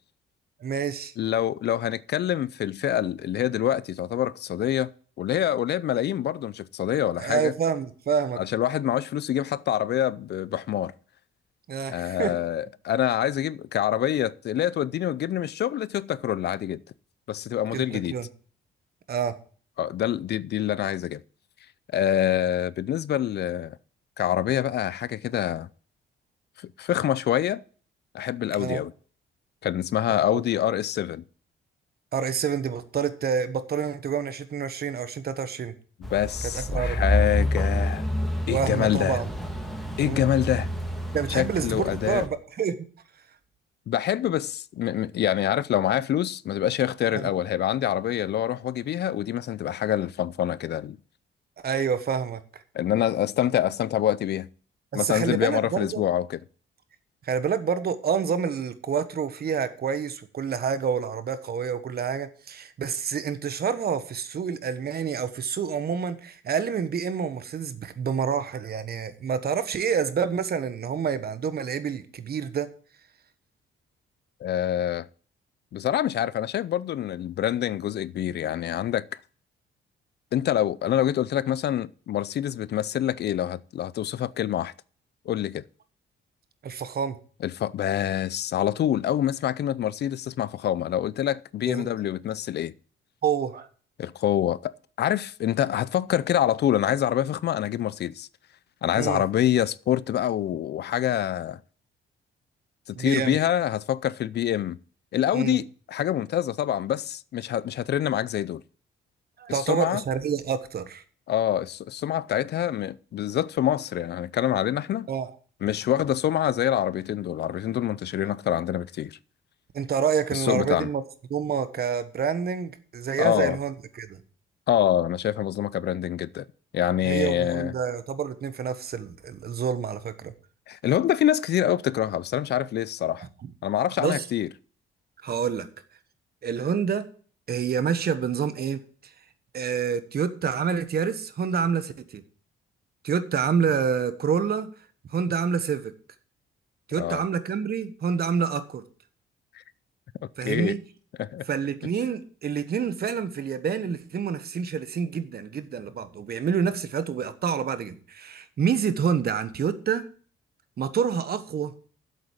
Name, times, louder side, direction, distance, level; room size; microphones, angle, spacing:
voice 1, 0.6-1.1 7.2-8.4 11.7-12.3 17.7-18.3 19.1-19.3 28.6-28.8 30.3-30.4 32.1-35.7 36.5-37.0 38.5-39.3 40.0-40.3 41.1-42.8 47.1-47.3 51.6-52.6 54.9-56.0 57.2-72.7 86.6-87.2 91.7-91.9 93.2-93.7 99.0-99.2 102.9-103.4 105.3-105.6 109.4-111.0 115.1-115.3 119.7-121.0 121.3-124.2 127.0-130.3 134.0-134.2 135.2-135.7 136.4-137.1 137.5-138.8 139.5-142.2 143.0-144.7 145.1-145.9 146.9-148.8 150.4-150.8 151.5-160.0 160.8-161.7, right 7 dB, 50° right, 1.3 m, -27 dB
voice 2, 1.2-4.9 5.2-7.5 8.4-10.9 11.9-16.8 17.3-18.2 19.8-21.2 21.9-23.8 24.2-25.7 26.6-27.6 28.1-28.9 29.6-31.2 36.0-38.0 38.5-39.2 40.0-40.7 41.3-42.2 43.9-51.0 52.7-54.5 54.9-56.4 74.4-75.1 75.7-79.0 80.3-84.7 85.3-85.6 87.4-92.7 94.0-94.7 95.0-98.3 98.8-101.6 102.9-104.8 105.1-108.6 109.5-110.0 111.3-115.1 115.6-119.2 120.3-120.9 123.2-123.6 124.7-126.4 126.7-127.7 130.7-133.3 133.6-134.5 147.0-147.2 149.6-149.7 150.4-150.8 151.2-151.4, left 11 dB, 60° left, 0.5 m, -26 dB
sound 1, 36.0-42.3, equal, ahead, 1.9 m, -28 dB
7.9 x 7.7 x 8.5 m
cardioid pair, 90°, 20 cm